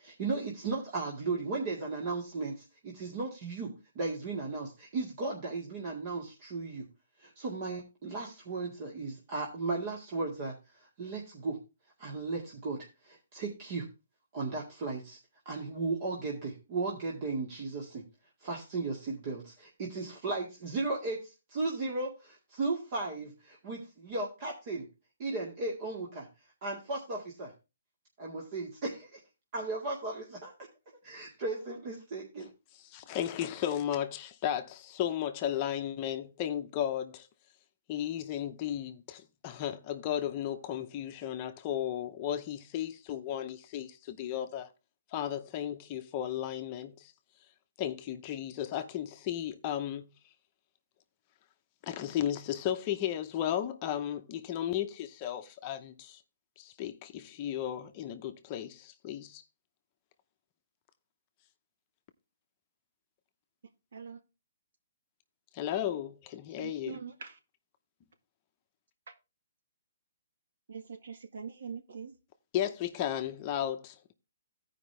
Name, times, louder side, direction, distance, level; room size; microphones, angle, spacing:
voice 1, 0.0-6.9 7.2-11.6 12.0-13.9 14.3-15.2 15.5-18.0 18.4-24.9 25.2-26.3 26.6-27.5 28.2-29.2 29.5-30.7 31.0-32.5, right 3 dB, 40° right, 1.9 m, -36 dB
voice 2, 32.9-37.3 37.9-44.7 45.1-47.1 47.8-50.1 51.8-56.2 56.6-59.4 65.5-67.0 72.5-74.1, left 10 dB, 30° left, 0.7 m, -34 dB
voice 3, 66.6-67.3 70.7-72.1, right 6 dB, 75° right, 1.8 m, -43 dB
14.5 x 5.1 x 3.3 m
hypercardioid pair, 155°, 0 cm